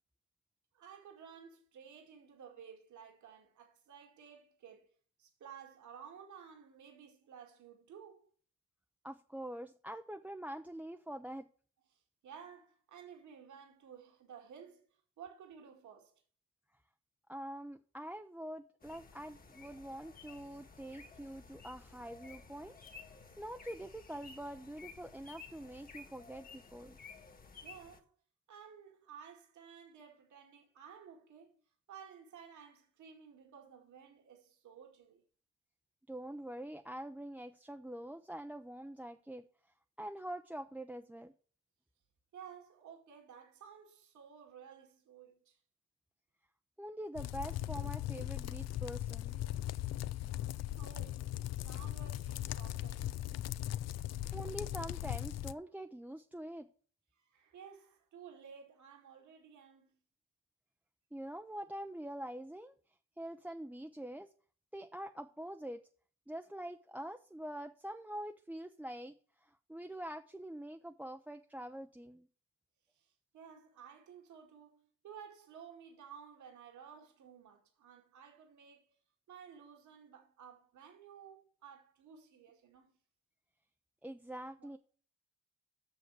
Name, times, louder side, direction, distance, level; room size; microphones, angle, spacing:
voice 1, 0.7-4.9 5.2-8.3 11.9-14.9 15.2-16.1 27.6-28.1 28.5-31.6 31.9-35.2 42.3-45.6 49.9-51.3 51.6-53.3 57.1-60.0 72.9-79.0 79.3-83.0 84.6-84.7, right 7 dB, 75° right, 2.1 m, -54 dB
voice 2, 9.0-11.5 17.3-22.8 23.4-27.0 36.1-39.5 40.0-41.3 46.8-49.4 54.3-56.7 61.1-62.8 63.2-64.3 64.7-65.8 66.3-69.2 69.4-72.3 84.0-84.8, right 1 dB, 5° right, 0.6 m, -45 dB
sound 1, 18.8-28.0, left 4 dB, 30° left, 1.5 m, -55 dB
sound 2, 47.2-55.5, left 13 dB, 60° left, 0.4 m, -39 dB
8.0 x 6.3 x 6.3 m
cardioid pair, 90°, 30 cm